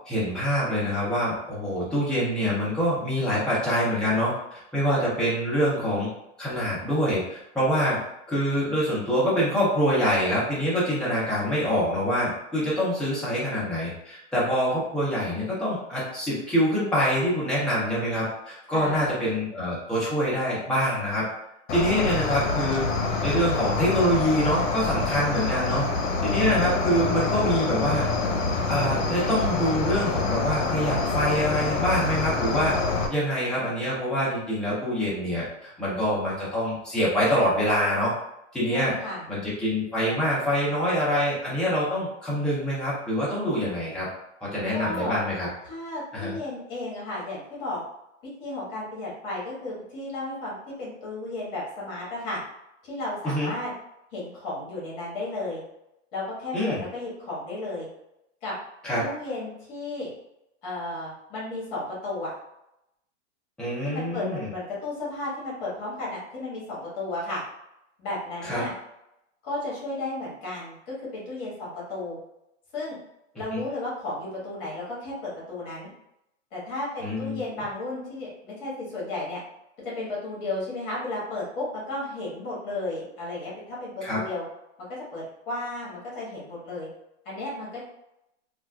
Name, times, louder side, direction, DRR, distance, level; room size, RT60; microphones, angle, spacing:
voice 1, 0.1-6.1 6.4-8.0 8.3-21.2 21.7-22.9 23.2-25.8 26.2-28.1 28.7-32.8 33.1-38.1 38.5-39.0 39.3-44.1 44.4-45.5 46.1-46.4 53.2-53.5 56.5-56.8 58.8-59.1 63.6-64.5 68.4-68.7 73.5-73.6 77.0-77.4 84.0-84.2, equal, ahead, -8 dB, 0.4 m, -25 dB
voice 2, 18.7-19.1 38.7-39.3 44.7-45.2 45.6-47.8 48.4-52.4 52.8-53.7 54.1-55.6 56.1-57.9 58.4-58.5 59.0-60.1 60.6-62.3 63.8-67.4 68.0-68.7 69.4-72.2 72.7-73.0 73.3-75.9 76.5-79.4 80.0-84.4 85.1-86.9 87.2-87.8, left 2 dB, 45° left, -6 dB, 1.4 m, -33 dB
Cricket, 21.7-33.1, left 3 dB, 85° left, 0.7 m, -26 dB
3.3 x 2.3 x 2.2 m, 0.84 s
hypercardioid pair, 140°, 38 cm